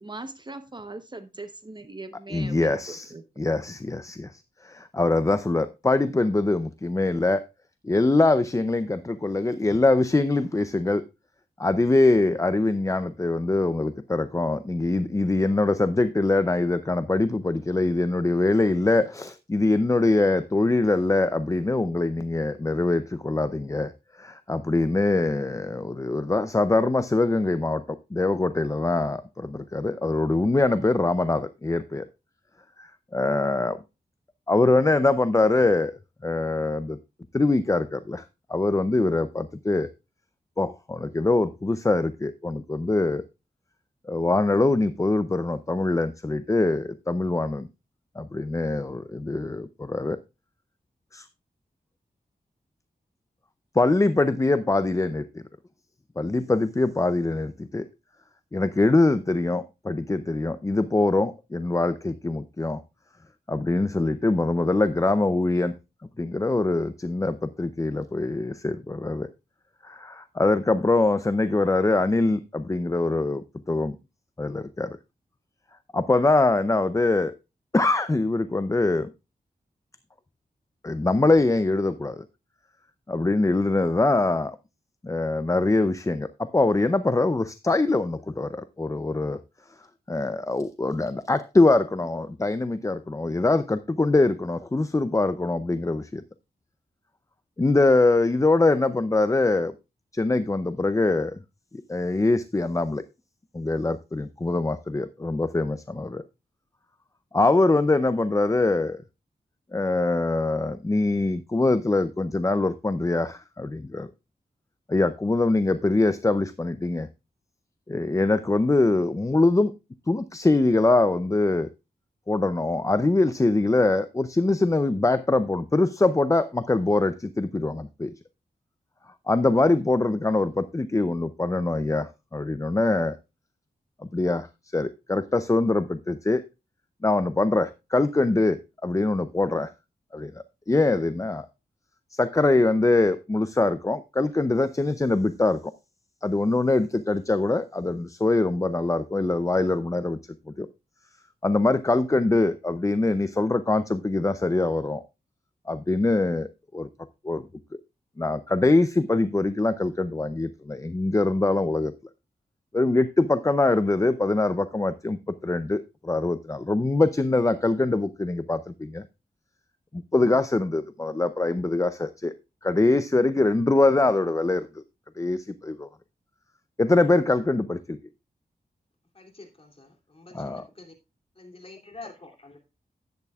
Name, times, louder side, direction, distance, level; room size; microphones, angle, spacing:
voice 1, 0.0-3.2, right 2 dB, 25° right, 0.8 m, -40 dB
voice 2, 2.3-7.5 7.8-11.0 11.6-23.9 24.2-32.0 32.8-33.8 34.5-35.9 36.2-37.0 37.3-39.9 40.6-43.2 44.1-47.7 48.2-50.2 51.1-51.3 53.7-55.4 56.2-57.8 58.5-62.8 63.5-65.7 66.2-69.3 69.8-74.0 74.4-75.0 75.9-77.3 77.7-79.1 80.8-82.3 83.1-84.6 85.0-89.4 90.1-96.2 97.6-99.7 100.1-101.4 101.9-103.0 103.5-106.2 107.3-109.0 109.7-114.1 114.9-117.1 117.9-119.7 120.1-121.7 122.3-128.1 129.3-133.2 134.0-134.5 134.7-136.4 137.0-139.7 140.1-141.5 142.1-145.7 146.2-150.2 150.6-150.7 151.4-155.0 155.7-156.9 157.2-157.4 158.2-161.9 162.7-169.0 169.9-172.3 172.6-174.8 175.2-175.9 176.8-178.0 180.3-180.6, left 2 dB, 20° left, 0.5 m, -23 dB
voice 3, 179.1-180.9 181.4-182.6, left 3 dB, 35° left, 2.8 m, -46 dB
11.0 x 10.5 x 2.4 m
wide cardioid pair, 85°, 17 cm